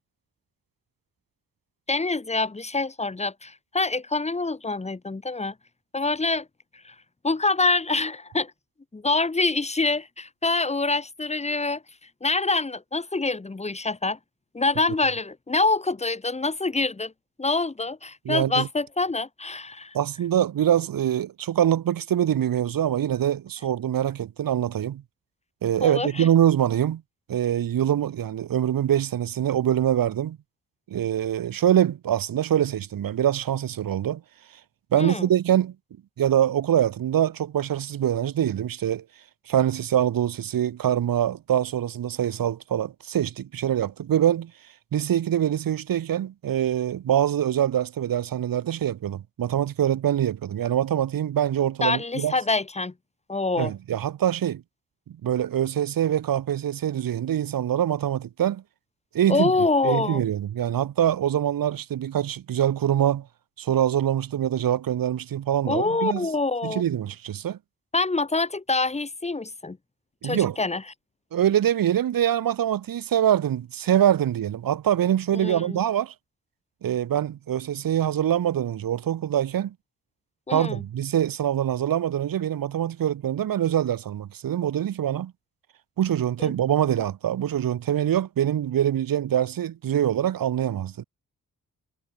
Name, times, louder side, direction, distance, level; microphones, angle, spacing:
voice 1, 1.9-5.5 5.9-6.5 6.7-6.9 7.2-8.5 8.9-11.8 12.2-14.2 14.5-17.1 17.4-20.0 25.8-26.3 35.0-35.3 51.8-52.9 53.3-53.7 59.3-60.2 65.6-66.8 67.9-69.8 70.2-70.8 75.3-75.8 80.5-80.8 86.4-86.5, left 3 dB, 20° left, 1.6 m, -25 dB
voice 2, 18.2-18.7 19.9-25.0 25.6-27.0 27.3-30.4 30.9-34.2 34.9-35.7 36.2-39.0 39.5-44.5 44.9-52.3 53.6-54.6 55.2-58.6 59.1-59.5 59.8-63.3 63.6-66.2 66.6-67.6 70.2-70.6 71.3-76.1 76.8-79.7 80.5-85.3 86.0-91.0, right 10 dB, 80° right, 1.1 m, -24 dB
wide cardioid pair, 180°, 34 cm